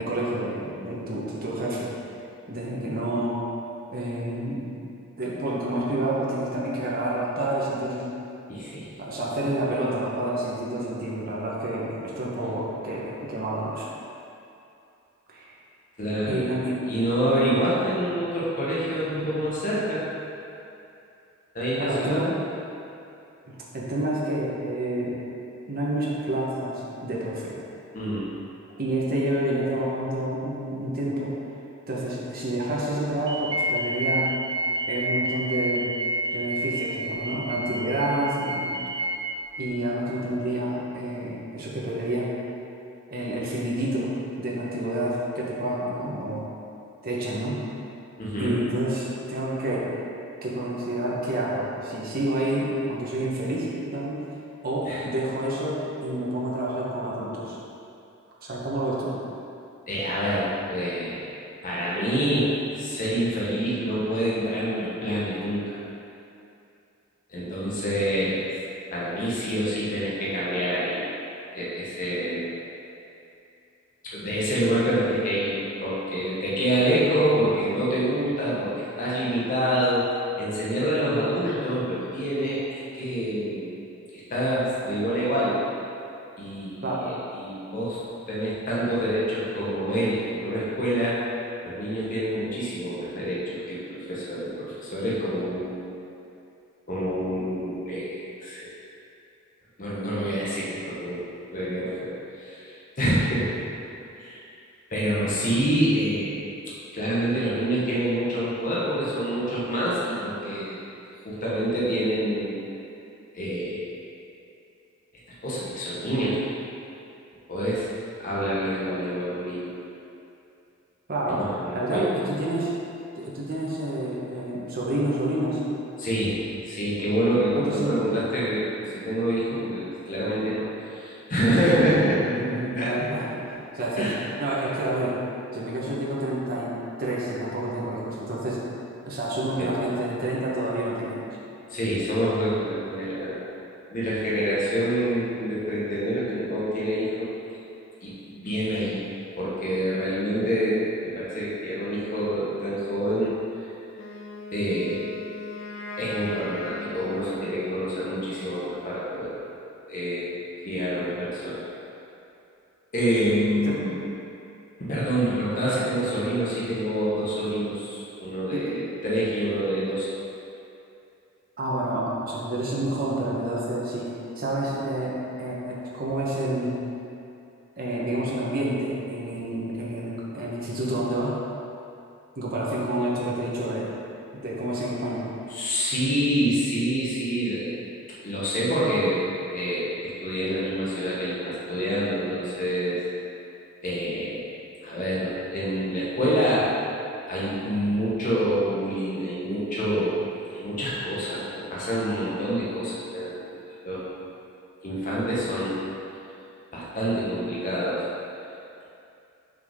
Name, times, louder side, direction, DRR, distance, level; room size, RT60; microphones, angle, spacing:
voice 1, 0.0-1.9 2.5-3.4 3.9-4.7 5.2-8.1 9.0-13.9 15.3-15.5 16.3-16.8 21.8-22.3 23.5-25.2 25.7-27.6 28.8-31.4 31.9-34.3 34.9-35.9 36.3-38.7 39.6-42.3 43.1-46.4 47.0-47.6 48.4-50.0 50.4-54.3 54.6-57.6 58.4-59.1 86.8-87.1 105.4-105.5 121.1-121.4 121.7-122.7 123.1-125.6 127.5-128.0 132.0-134.1 134.4-135.2 135.5-138.6 139.0-141.4 163.6-163.8 168.5-168.6 171.6-174.1 174.4-176.7 177.8-181.4 182.3-183.9 184.3-185.3, right 1 dB, 45° right, -5 dB, 1.1 m, -28 dB
voice 2, 8.5-8.9 16.0-16.4 16.9-20.0 21.5-22.3 27.9-28.2 48.2-48.6 54.8-55.0 59.9-61.3 61.6-62.5 62.8-65.8 67.3-68.6 68.9-71.1 71.5-72.5 74.1-83.7 84.3-85.6 86.4-88.0 88.3-91.2 91.6-95.7 96.9-98.6 99.8-101.2 101.5-103.6 104.2-104.4 104.9-106.4 106.9-110.7 111.2-112.6 113.3-113.8 115.4-116.4 117.5-117.8 118.2-119.7 121.3-122.0 126.0-126.4 126.6-132.2 132.7-132.9 134.0-134.2 139.5-139.7 141.7-143.4 143.9-147.3 148.0-149.0 149.4-153.3 154.5-155.1 156.0-159.4 159.9-160.3 160.6-161.6 162.9-163.9 164.8-170.1 185.5-187.8 188.2-189.2 189.5-193.0 193.8-194.4 194.8-196.6 197.3-203.4 203.8-204.1 204.8-205.8 206.7-208.1, equal, 40° left, -8 dB, 1.3 m, -27 dB
sound 1, 33.3-39.2, right 1 dB, 20° right, 0.4 m, -29 dB
Wind instrument woodwind instrument, 153.9-158.1, left 3 dB, 65° left, 0.6 m, -38 dB
6.0 x 5.0 x 3.6 m, 2.6 s
head